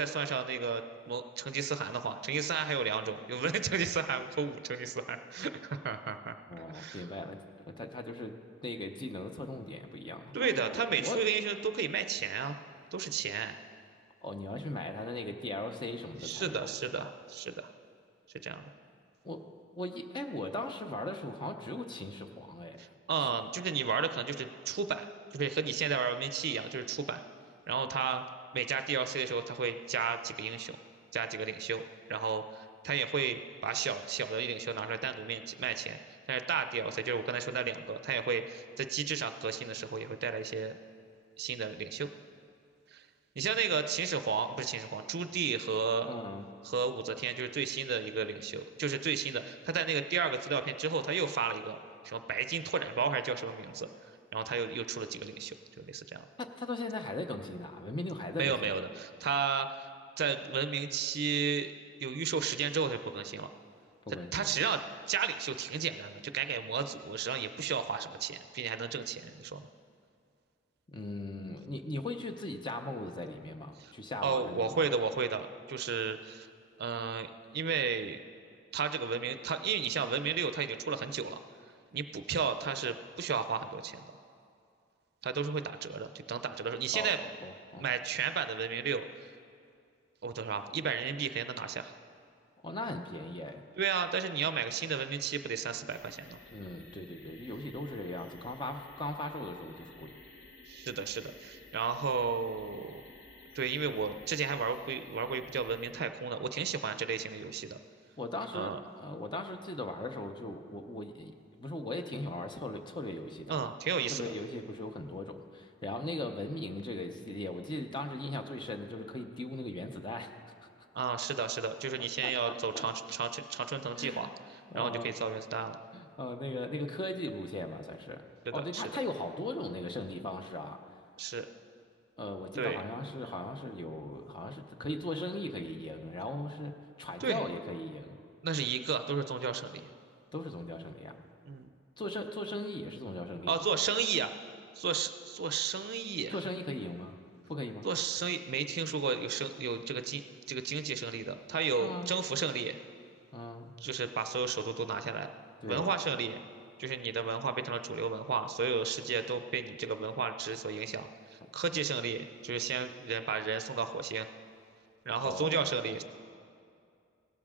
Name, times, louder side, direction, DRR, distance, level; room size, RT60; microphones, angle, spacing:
voice 1, 0.0-6.4 6.7-7.1 10.3-12.6 12.9-13.6 16.2-17.7 18.4-18.7 22.8-27.2 27.7-28.2 28.5-30.8 31.1-31.8 32.1-36.0 36.3-40.8 41.4-42.1 42.9-43.0 43.4-46.1 46.6-51.8 52.0-53.9 54.3-56.3 58.4-59.9 60.2-61.7 62.0-63.5 64.1-69.7 73.8-73.9 74.2-76.5 76.8-77.3 77.5-78.2 78.7-81.4 81.9-84.0 85.2-87.2 87.8-89.0 90.2-91.9 93.8-96.4 100.7-103.0 103.5-107.8 108.5-108.8 113.5-114.2 120.9-125.8 128.5-128.8 131.2-131.5 132.6-132.8 137.2-137.4 138.4-139.9 141.5-141.7 143.5-144.3 144.8-146.4 147.8-152.8 153.8-155.3 155.7-156.4 156.8-164.3 165.1-166.0, right 6 dB, 55° right, 11 dB, 0.5 m, -33 dB
voice 2, 6.5-7.4 7.8-8.3 8.6-11.2 14.2-17.0 19.2-19.4 19.8-22.8 23.2-23.3 46.1-46.5 56.4-58.7 64.1-64.5 70.9-74.8 86.9-87.8 92.6-93.6 96.5-100.1 108.2-113.7 114.1-120.4 122.2-122.8 124.0-124.3 124.7-125.1 125.9-128.2 128.5-130.8 132.2-138.2 140.3-141.2 142.0-143.7 146.3-147.2 147.5-147.9 151.8-152.1 153.3-153.7 155.6-155.9 161.5-161.7 165.2-165.6 165.8-166.0, left 1 dB, 25° left, 6 dB, 0.7 m, -39 dB
sound 1, 95.9-105.9, left 3 dB, 70° left, 1.1 m, -55 dB
17.0 x 12.5 x 3.7 m, 2.4 s
head